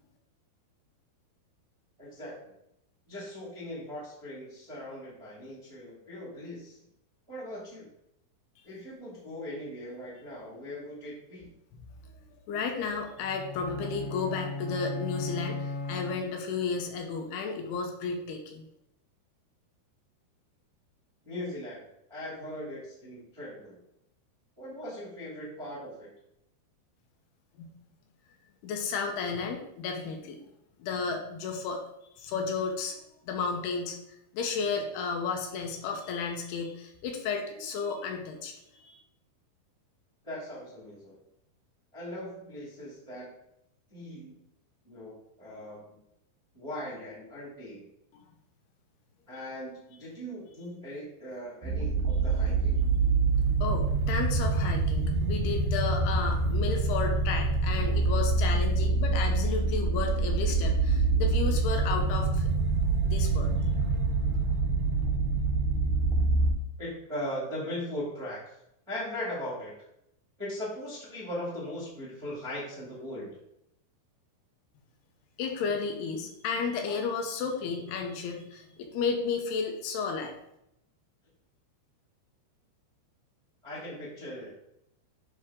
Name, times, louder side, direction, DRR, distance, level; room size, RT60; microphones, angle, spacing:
voice 1, 2.0-2.5 3.1-6.8 7.3-7.9 8.6-11.5 21.2-21.8 22.1-23.8 24.6-26.1 40.2-41.2 41.9-43.3 43.9-44.3 44.8-46.0 46.5-47.9 49.3-52.8 66.8-68.6 68.9-69.7 70.4-73.4 83.6-84.5, left 1 dB, 15° right, -9 dB, 1.1 m, -39 dB
voice 2, 12.5-18.7 27.6-27.7 28.6-30.4 30.8-31.8 32.2-33.0 33.3-34.0 34.3-38.5 38.8-39.0 48.1-48.2 53.6-62.5 63.0-63.5 75.4-80.3, left 5 dB, 80° left, 3 dB, 2.8 m, -33 dB
sound 1, 13.2-16.7, left 2 dB, 60° left, 2.2 m, -37 dB
sound 2, 51.6-66.5, right 3 dB, 70° right, 2.0 m, -26 dB
9.6 x 3.4 x 3.6 m, 0.80 s
omnidirectional pair, 4.7 m